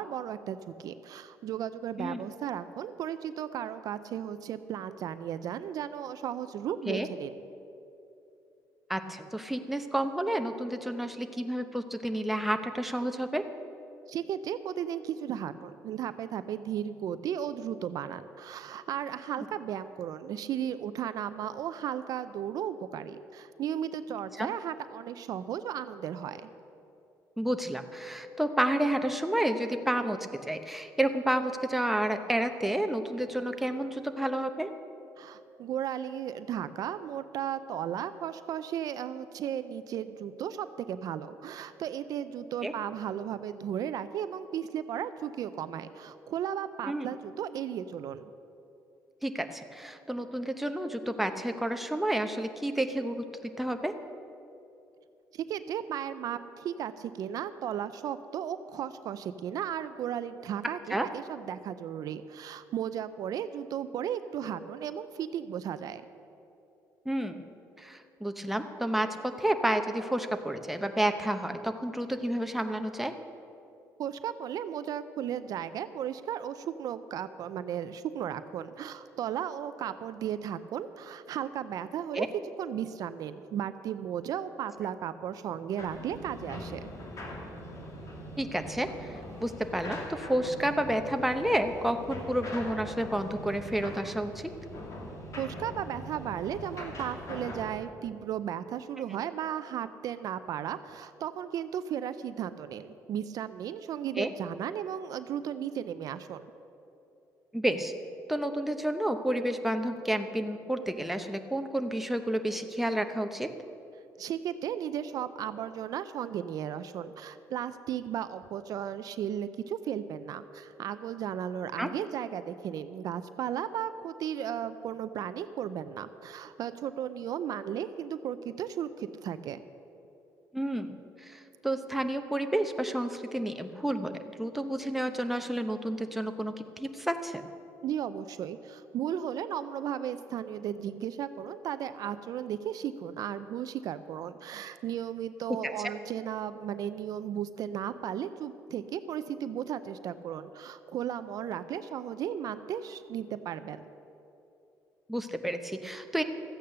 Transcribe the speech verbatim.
বড় একটা ঝুঁকি। যোগাযোগের হুম। ব্যবস্থা রাখুন, পরিচিত কারো কাছে হচ্ছে প্ল্যান জানিয়ে যান, যেন সহজ রূট ওকে। বেছে নিন। আচ্ছা, তো ফিটনেস কম হলে নতুনদের জন্য আসলে কিভাবে প্রস্তুতি নিলে হাঁটাটা সহজ হবে? সেক্ষেত্রে প্রতিদিন কিছুটা হাঁটুন, ধাপে ধাপে ধীর গতি ও দ্রুত বানান। আর হালকা ব্যায়াম করুন, সিঁড়ির ওঠা নামা ও হালকা দৌড়ও উপকারী। নিয়মিত আচ্ছা, চর্চায় হাঁটা অনেক সহজ ও আনন্দের হয়। বুঝলাম। তো পাহাড়ে হাঁটার সময় যদি পা মচকে যায়, এরকম পা মচকে যাওয়া আর এড়াতে নতুনদের জন্য কেমন জুতো ভালো হবে? গোড়ালি ঢাকা মোটা তলা খসখসে আহ, হচ্ছে নিচের জুতো সব থেকে ভালো। তো এতে জুতোর ওকে। পা ভালোভাবে ধরে রাখে এবং পিছলে পড়ার ঝুঁকিও কমায়। খোলা বা হুম। পাতলা জুতো এড়িয়ে চলুন। ঠিক আছে। তো নতুনদের জন্য জুতো বাছাই করার সময় আসলে কি দেখে গুরুত্ব দিতে হবে? সেক্ষেত্রে পায়ের মাপ ঠিক আছে কিনা, তলা শক্ত ও খসখসে কিনা, আর গোড়ালির ঢাকা আচ্ছা। কিনা, এসব দেখা জরুরি। মোজা পরে জুতো পরে একটু হাঁটুন এবং ফিটিং বোঝা যায়। হুম, বুঝলাম। তো মাঝপথে পায়ে যদি ফোসকা পড়ে যায় বা ব্যথা হয়, তখন দ্রুত কিভাবে সামলানো যায়? ফোসকা পড়লে মোজা খুলে জায়গায় পরিষ্কার ও শুকনো কাপড় মানে শুকনো রাখুন। তলা ও কাপড় দিয়ে ঢাকুন। হালকা ব্যথা হলে কিছুক্ষণ বিশ্রাম নিন। বাড়তি মোজা ও আচ্ছা, পাতলা কাপড় সঙ্গে রাখলে কাজে আসে। ঠিক আছে, বুঝতে পারলাম। তো ফোসকা বা ব্যথা বাড়লে কখন পুরো ভ্রমণ আসলে বন্ধ করে ফেরত আসা উচিত? ফোসকা বা ব্যথা বাড়লে, যেমন পা ফুলে যায়, তীব্র ব্যথা শুরু হয় বা হাঁটতে না পারা, তখন কিন্তু ফেরার সিদ্ধান্ত নিন। বিশ্রাম নিন, ওকে, সঙ্গীদের জানান এবং দ্রুত নিচে নেমে আসুন। বেশ। তো নতুনদের জন্য পরিবেশ বান্ধব ক্যাম্পেইন করতে গেলে আসলে কোন কোন বিষয়গুলো বেশি খেয়াল রাখা উচিত? সেক্ষেত্রে নিজের সব আবর্জনা সঙ্গে নিয়ে আসুন। প্লাস্টিক বা অপচয়নশীল কিছু ফেলবেন না। আগুন জ্বালানোর আ আগে জায়গা দেখে নিন। গাছপালা বা ক্ষতির আহ, কোনো প্রাণী করবেন না। আহ, ছোট নিয়ম মানলে কিন্তু প্রকৃত সুরক্ষিত থাকে। হুম। তো স্থানীয় পরিবেশ বা সংস্কৃতি নিয়ে ভুল হলে দ্রুত বুঝে নেওয়ার জন্য আসলে নতুনদের জন্য কোনো কি টিপস আছে? জি অবশ্যই। ভুল হলে নম্রভাবে স্থানীয়দের জিজ্ঞাসা করুন, তাদের আচরণ দেখে শিখুন আর ভুল স্বীকার করুন। নিয়মিত ঠিক আছে। অচেনা মানে নিয়ম বুঝতে না পারলে চুপ থেকে পরিস্থিতি বোঝার চেষ্টা করুন। খোলা মন রাখলে সহজেই মানতে স- নিতে পারবেন। বুঝতে পেরেছি। তো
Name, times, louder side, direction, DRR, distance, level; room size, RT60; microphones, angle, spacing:
voice 1, 0.0-7.4 14.1-26.5 35.2-48.3 55.3-66.0 74.0-82.3 82.6-86.9 95.4-106.4 114.2-129.6 137.8-153.9, right 9 dB, 65° right, 12 dB, 0.5 m, -35 dB
voice 2, 8.9-13.4 24.4-24.5 27.4-34.7 42.6-42.7 46.9-47.1 49.2-54.0 60.9-61.1 67.0-67.4 67.8-69.1 69.4-73.1 82.1-82.3 88.4-94.5 104.2-104.3 107.5-107.9 108.3-113.5 121.8-121.9 130.5-137.4 155.1-156.2, right 1 dB, 5° right, 6 dB, 0.8 m, -30 dB
sound 1, 85.8-97.7, left 1 dB, 50° left, 2.2 m, -42 dB
13.5 x 8.5 x 6.7 m, 2.7 s
cardioid pair, 105°, 7 cm